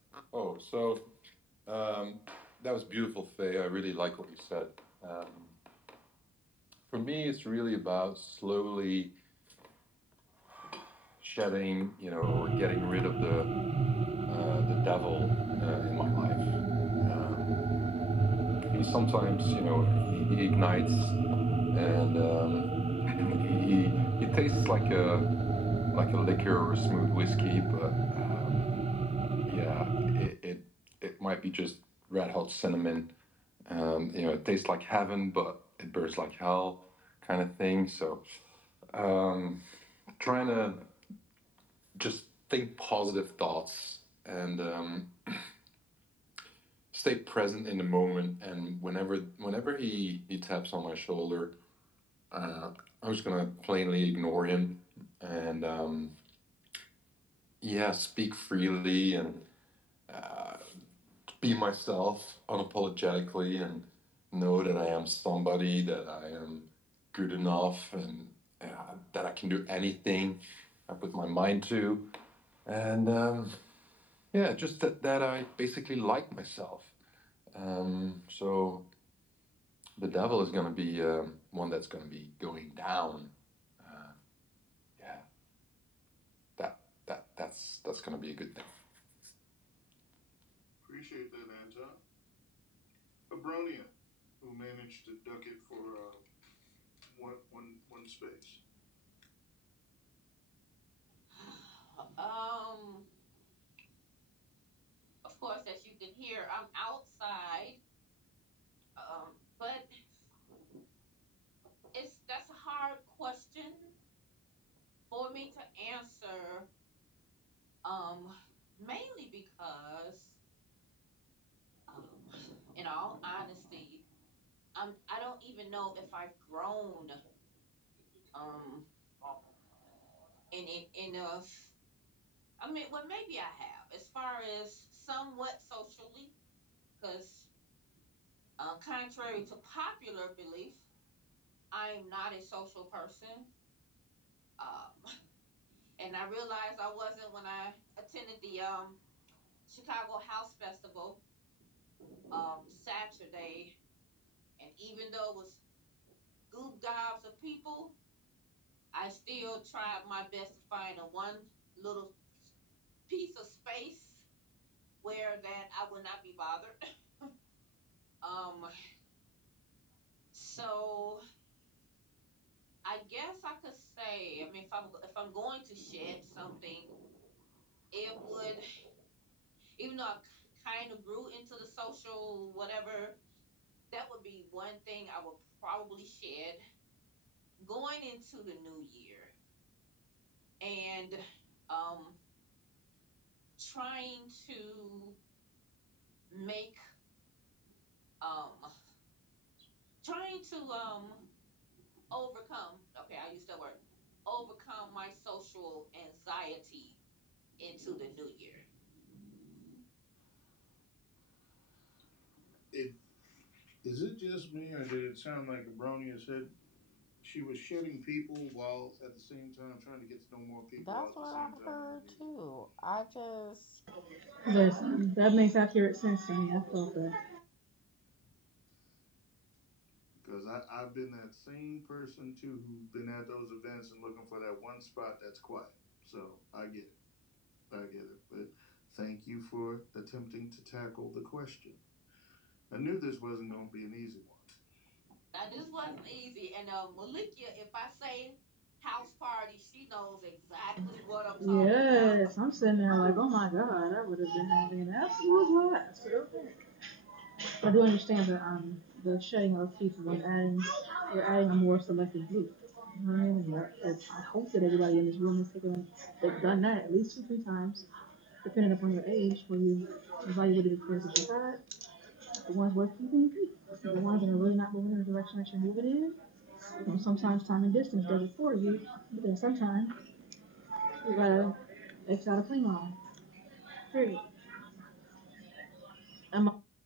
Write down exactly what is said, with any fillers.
Oh, so um, that was beautiful, Faye. I really like what you said. Um, for me, it's really about slowly shedding, you know, or getting rid of the uh, the devil uh, in my life. Um, he sometimes, you know, he, he ignites, and um, he he tastes like a like a liquor or a smooth whiskey, but um, yeah, it, it it might be just red hot cinnamon. Um, you know, it tastes like heaven, but it burns like hell, kind of thing. So, um, trying to just think positive thoughts and um, stay present in the moment. And whenever whenever he he taps on my shoulder, uh, I'm just gonna plainly ignore him and um, yeah, speak freely and uh, be myself unapologetically, and know that I am somebody, that I am good enough, and uh, that I can do anything I put my mind to, and um, yeah, just that, that I basically like myself. Um, so the devil is going to be uh, one that's going to be going down. Uh, yeah, that that that's that's going to be a good thing. Appreciate that, Anton. Abronia, who managed to duck it for uh, one, one, one space. Um, of course, as you can hear, I'm outside, um, but it's that's a hard question for me to answer, um, mainly because, um, in all honesty, um, I don't even know if I've grown, um, in in enough. I mean, well, maybe I have, as far as somewhat socially, because uh, contrary to popular belief, I'm not a social person. Um, and I realized I wasn't when I attended the um, Chicago House Festival um, Saturday. And even though it was goob gobs of people, I still tried my best to find a one little piece of space where that I would not be bothered. um, so I guess I could say, I mean, if I'm if I'm going to shed something, it would, even though I kind of grew into the social whatever, that would be one thing I would probably shed going into the new year. And um, trying to make, um, trying to um, overcome, okay, I use that word, overcome my social anxiety into the new year. It, is it just me, or did it sound like Abronia said she was shedding people while at the same time trying to get to know more people? That's what I heard too. I just... Listen, that makes accurate sense to me. I felt that. Because I've been that same person too, who's been at those events and looking for that one spot that's quiet. So I get it. I get it. But thank you for attempting to tackle the question. I knew this wasn't going to be an easy one. Now, this wasn't easy, and uh, Malikia, if I say house party, she knows exactly what I'm talking yes, about. Yes, I'm sitting there like, oh my God, I would have been having an absolute blast. Okay. I do understand the um the shedding of people and adding you're adding a more selective group. You know what I mean? I hope that everybody in this room has taken they've done that at least two, three times, depending upon your age, when you evaluated the friends that you had. The ones worth keeping, the ones that are really not moving in the direction that you're moving in. You know, sometimes time and distance does it for you, but then sometimes you gotta X out a clean line. Period. I'm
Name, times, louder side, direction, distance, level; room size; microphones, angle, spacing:
voice 1, 0.3-1.1 1.7-4.7 5.0-5.5 5.9-6.0 6.9-9.1 10.5-13.5 14.3-16.6 17.0-17.6 18.6-22.8 23.0-25.3 25.9-28.7 29.5-30.6 31.0-31.8 32.1-33.1 33.7-36.9 37.2-38.6 38.9-39.9 40.2-40.9 41.9-44.0 44.2-45.6 46.4-46.5 46.9-51.5 52.3-52.8 53.0-56.1 56.7-56.9 57.6-59.5 60.1-60.8 61.4-63.9 64.3-66.7 67.1-68.3 68.6-72.3 72.7-73.7 74.3-76.9 77.5-78.8 80.0-83.3 83.8-84.1 85.0-85.2 86.6-86.7 87.1-88.8 89.2-89.3, equal, 5° right, 1.7 m, -34 dB
sound 1, 12.2-30.3, right 3 dB, 20° right, 0.5 m, -30 dB
voice 2, 90.9-92.0 93.3-93.9 94.4-96.6 97.0-98.6 211.8-211.9 212.4-212.9 213.2-216.5 216.9-217.0 217.2-222.3 230.2-235.7 236.0-236.9 237.7-241.7 242.1-242.4 242.7-244.6, left 4 dB, 90° left, 3.1 m, -44 dB
voice 3, 101.1-103.1 105.2-107.7 109.0-109.3 109.6-110.0 110.5-110.8 111.9-113.9 115.1-116.6 117.8-118.5 118.7-120.3 121.9-124.0 124.7-127.2 128.3-128.8 129.2-131.7 132.6-136.3 137.0-137.5 138.6-140.8 141.7-143.4 144.6-145.2 146.0-147.8 148.1-149.0 149.7-151.2 152.0-153.7 154.6-155.6 156.5-157.9 158.9-161.5 161.8-162.1 163.1-164.2 165.0-167.3 168.2-169.0 170.3-171.3 172.8-177.3 177.9-178.9 179.6-183.2 183.9-185.3 185.6-186.7 187.6-189.3 190.6-191.4 191.7-192.1 193.6-195.1 196.3-196.9 198.2-198.9 200.0-201.3 202.1-203.8 204.3-206.9 207.6-209.8 245.3-248.3 248.8-251.7 251.9-252.2, right 4 dB, 75° right, 3.6 m, -44 dB
voice 4, 220.9-223.7, left 2 dB, 15° left, 0.9 m, -42 dB
voice 5, 223.9-227.4 250.8-250.9 251.4-256.5 256.8-262.5 262.7-276.2 276.5-280.1 280.7-284.9 285.3-286.5, right 4 dB, 45° right, 1.2 m, -31 dB
7.3 x 6.0 x 3.7 m
wide cardioid pair, 115°, 30 cm